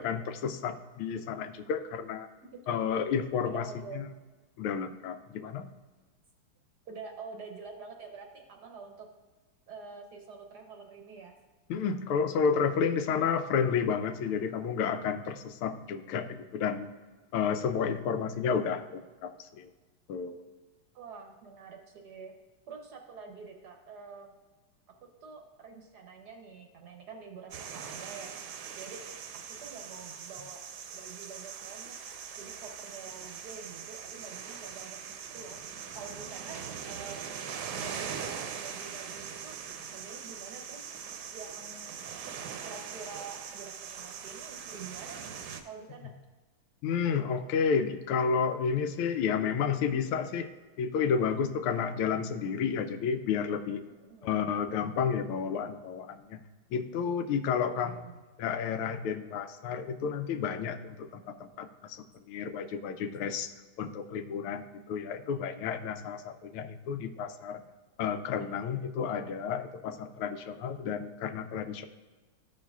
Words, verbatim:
akan tersesat di sana juga karena uh, informasinya udah lengkap. Gimana? Udah, oh, udah jelas banget ya, berarti aman lah untuk uh, si solo traveler ini ya? Hmm, kalau solo traveling di sana friendly banget sih, jadi kamu nggak akan tersesat juga gitu, dan uh, semua informasinya udah lengkap sih. So. Wah, menarik sih. Terus satu lagi deh Kak, uh, aku tuh rencananya nih, karena ini kan liburan pertama ya, jadi aku tuh nggak mau bawa baju banyak banget, jadi kopernya yang gede gitu, tapi bajunya nggak banyak gitu ya. Kalau di sana, uh, gimana tuh yang kira-kira berestimasi ini gimana kalau di sana? Hmm, oke. Okay. Kalau ini sih, ya memang sih bisa sih. Itu ide bagus tuh karena jalan sendiri ya, jadi biar lebih uh, gampang ya bawaan-bawaannya. Itu di kalau kamu daerah Denpasar itu nanti banyak untuk tempat-tempat souvenir, baju-baju dress untuk liburan gitu ya. Itu banyak. Nah, salah satunya itu di pasar uh, Kerenang itu ada, itu pasar tradisional, dan karena tradisional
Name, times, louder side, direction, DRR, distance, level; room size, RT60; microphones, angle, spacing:
voice 1, 0.0-2.3 2.7-3.7 3.9-4.1 4.6-5.7 11.7-16.9 17.3-19.7 20.1-20.4 46.8-50.5 50.8-53.8 54.2-56.4 56.7-58.0 58.4-63.5 63.8-67.6 68.0-71.9, left 6 dB, 90° left, 8 dB, 1.5 m, -31 dB
voice 2, 2.5-3.1 3.4-4.0 6.9-9.1 9.7-11.3 20.9-22.3 22.7-24.4 25.2-30.7 30.9-32.0 32.4-35.0 35.3-35.6 35.9-39.6 39.8-40.8 41.3-42.1 42.6-45.3 45.6-46.1 54.0-54.4 57.8-58.2, right 5 dB, 65° right, 3 dB, 1.1 m, -47 dB
sound 1, 27.5-45.6, right 7 dB, 80° right, 1.4 m, -41 dB
14.0 x 5.5 x 2.3 m, 1.3 s
omnidirectional pair, 2.3 m